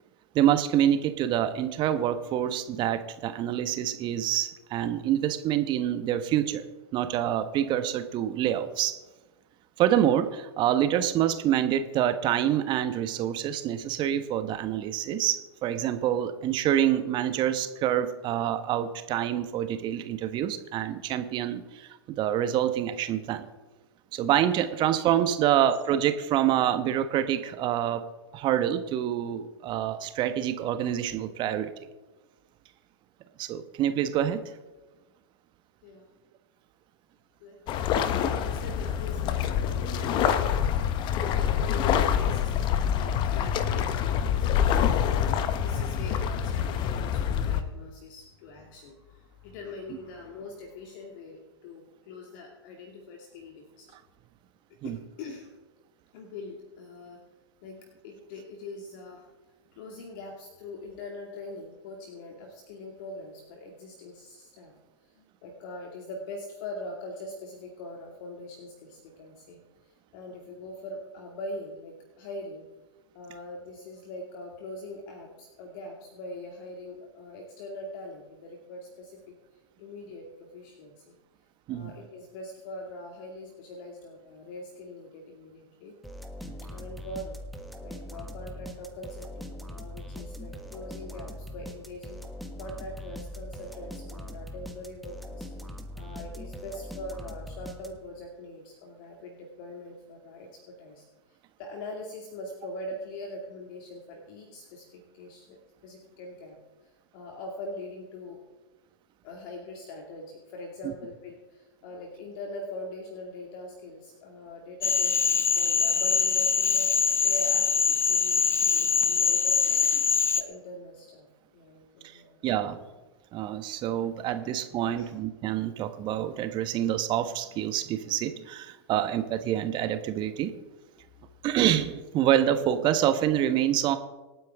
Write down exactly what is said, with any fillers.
They must communicate to the entire workforce that the analysis is an investment in their future, not a precursor to layoffs. Furthermore, uh, leaders must mandate the time and resources necessary for the analysis. For example, ensuring managers carve uh, out time for detailed interviews and champion the resulting action plan. So Bind transforms the project from a bureaucratic uh, hurdle to a strategic organizational priority. So can you please go ahead? diagnosis to action, determining the most efficient way to close the identified skill deficit. Build uh, like it it is uh, closing gaps through internal training, coaching, and upskilling programs for existing staff. Like uh, it is the best for uh, culture specific or uh, foundation skills, we can say. And if we go for uh, buying, like hiring, uh, this is like uh, closing apps uh, gaps by hiring uh, external talent with the required specific immediate proficiency. Uh, it is best for uh, highly specialized or uh, rare skill needed immediately. And borrow, like uh, contract or consulting, uh, which is like closing gaps by engaging contractors, consultants, or uh, temporary workers. Uh, it is best for uh, short-term project needs or rapid deployment for uh, expertise. The analysis must provide a clear recommendation for each specification, specific gap, uh, often leading to a hybrid strategy. For example, build uh, like internal foundational data skills, uh, databases, while uh, buying a senior A I architect who will lead and mentor the, the internal staff. Yeah, you can go on. Yeah. Uh, so at this point, we can talk about addressing the soft skills deficit, uh, empathy, and adaptability. While the focus often remains on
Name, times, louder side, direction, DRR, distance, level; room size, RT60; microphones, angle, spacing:
voice 1, 0.3-6.6 6.9-8.9 9.8-23.5 24.1-28.0 28.3-31.9 33.4-34.4 54.8-55.0 81.7-81.9 86.4-86.5 122.4-122.8 123.3-130.5 131.4-134.0, right 11 dB, 30° right, 9 dB, 1.4 m, -26 dB
voice 2, 37.4-40.4 41.1-44.7 45.5-53.9 54.8-55.5 56.1-57.2 57.6-57.8 58.0-59.3 59.7-64.7 65.0-72.6 73.1-81.2 81.7-86.0 86.7-87.4 87.8-95.6 95.9-100.5 100.8-106.6 106.8-108.4 109.2-119.9 120.4-122.4 124.9-125.1, left 2 dB, 50° left, 1 dB, 2.5 m, -42 dB
sound 1, 37.7-47.6, left 8 dB, 35° left, 1.1 m, -26 dB
sound 2, 86.0-98.3, left 1 dB, ahead, 1.6 m, -41 dB
Cricket / Frog, 114.8-120.4, left 6 dB, 15° left, 0.8 m, -23 dB
26.0 x 9.4 x 3.7 m, 1.1 s
figure-of-eight pair, 105°, 15 cm